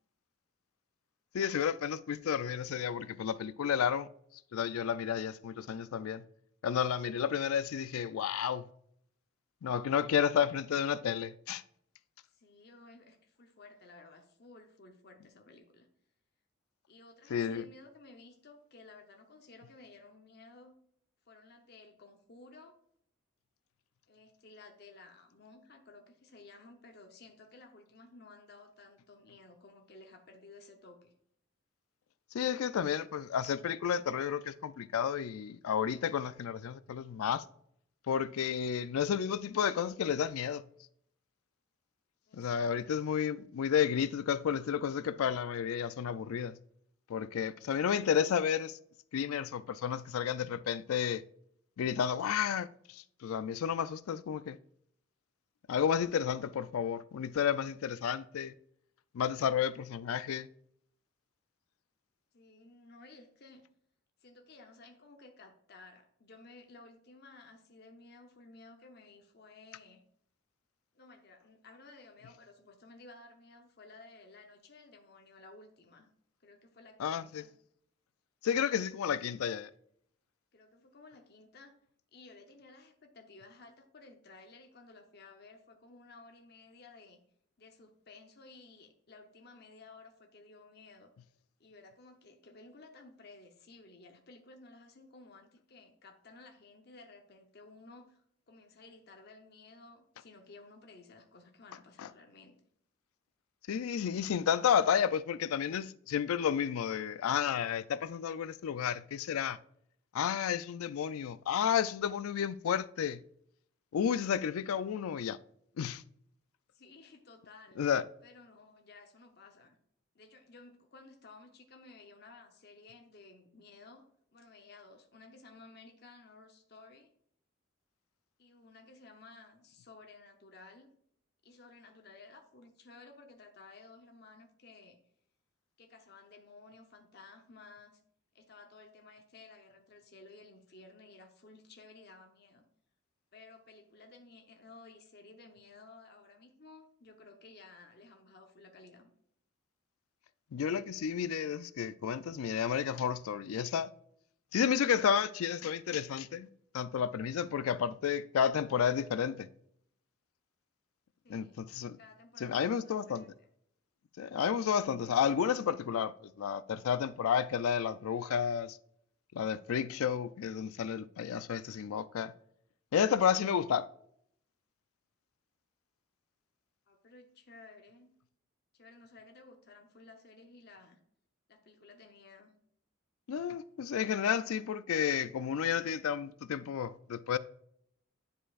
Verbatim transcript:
Sí, de seguro apenas pudiste dormir ese día porque pues la película El Aro, pues, yo la miré ya hace muchos años también. Cuando la miré la primera vez sí dije, wow, no, que no quiero estar enfrente de una tele. Sí, o es, es que es full fuerte, la verdad, es full, full fuerte esa película. Y otras así de Sí, miedo que me he visto, que la verdad no considero que me dieron miedo, fueron las del Conjuro, este, y las de la monja, creo que es que se llaman, pero siento que las últimas no han dado tanto miedo, como que les ha perdido ese toque. sí, es que también pues hacer películas de terror yo creo que es complicado y ahorita con las generaciones actuales más, porque no es el mismo tipo de cosas que les dan miedo, pues. O sea, ahorita es Exacto. muy, muy de gritos y cosas por el estilo, cosas que para la mayoría ya son aburridas. Porque pues a mí no me interesa ver s- screamers o personas que salgan de repente gritando, ¡guau! Pues, pues a mí eso no me asusta, es como que algo más interesante, por favor. Una historia más interesante, más desarrollo de personaje. Sí, no, y es que siento que ya no saben cómo que captar. Yo me, la última así de miedo, full miedo que me vi fue, no mentira, mm, a mí no me dio miedo, pero supuestamente iba a dar miedo, fue la de La Noche del Demonio, la última. Creo que fue la Ah, sí. quinta. Sí, creo que sí es como la quinta ya. Ya. Creo que fue como la quinta. Y yo le tenía las expectativas altas por el tráiler y cuando la fui a ver fue como una hora y media de, de suspenso y la última media hora fue que dio miedo. Y yo era como que, qué película tan predecible. Y ya las películas no las hacen como antes que captan a la gente y de repente uno comienza a gritar del miedo, sino que ya uno predice las cosas que van a pasar realmente. Sí, sí, sí, y sin tanta batalla, pues porque también es siempre es lo mismo de, ah, está pasando algo en este lugar, ¿qué será? Ah, es un demonio, ah, es un demonio bien fuerte. Uy, se sacrifica uno y ya. Sí, O total, sea, pero no, ya eso no pasa. De hecho, yo cuando estaba más chica me veía una serie de miedo, bueno, veía dos, una que se llama American Horror Story y una que se llama Sobrenatural. Y Sobrenatural era full chévere porque trataba de dos hermanos que, que cazaban demonios, fantasmas, estaba todo el tema este de la guerra entre el cielo y el infierno y era full chévere y daba miedo. Pero películas de miedo y series de miedo ahora mismo, yo creo que ya les han bajado full la calidad. yo la que sí miré, de esas que comentas, miré American Horror Story, y esa, sí se me hizo que estaba chida, estaba interesante, tanto la premisa, porque aparte cada temporada es diferente. Sí, Entonces, cada sí, temporada a mí me trata algo gustó bastante. diferente. Sí, a mí me gustó bastante. O sea, algunas en particular, pues la tercera temporada, que es la de las brujas, la de Freak Show, que es donde sale el payaso este sin boca. Esa temporada sí me gustaron. Ah, pero chévere. Chévere, no sabía que te gustaran full las series y la- las películas de miedo. No, pues en general sí, porque como uno ya no tiene tanto tiempo después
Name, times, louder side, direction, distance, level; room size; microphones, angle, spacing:
voice 1, 1.3-4.1 4.5-6.2 6.6-8.7 9.6-11.6 17.3-17.6 32.3-37.4 38.1-40.6 42.3-46.6 47.1-48.8 49.1-51.2 51.8-54.6 55.7-58.5 59.1-60.5 77.0-77.4 78.4-79.7 102.0-102.1 103.7-109.6 110.1-113.2 113.9-115.4 115.8-116.0 117.8-118.1 150.5-153.9 154.5-156.5 156.7-159.5 161.3-162.0 162.4-163.2 164.2-168.8 169.3-172.3 172.9-173.9 183.3-187.4, left 8 dB, 90° left, 0.4 m, -31 dB
voice 2, 12.3-15.9 16.9-20.8 21.3-22.8 24.1-31.1 42.3-43.0 47.5-48.2 62.3-63.6 64.2-70.0 70.9-76.1 76.4-77.5 80.5-81.8 82.1-87.2 87.6-91.1 91.6-102.5 116.7-117.8 118.2-119.8 120.1-124.1 124.3-127.1 128.4-130.9 131.4-135.0 135.8-138.0 138.3-142.6 143.3-149.1 161.2-161.5 162.0-163.5 176.9-178.1 178.7-181.0 181.5-182.5, left 3 dB, 50° left, 0.7 m, -55 dB
10.0 x 5.0 x 2.4 m
head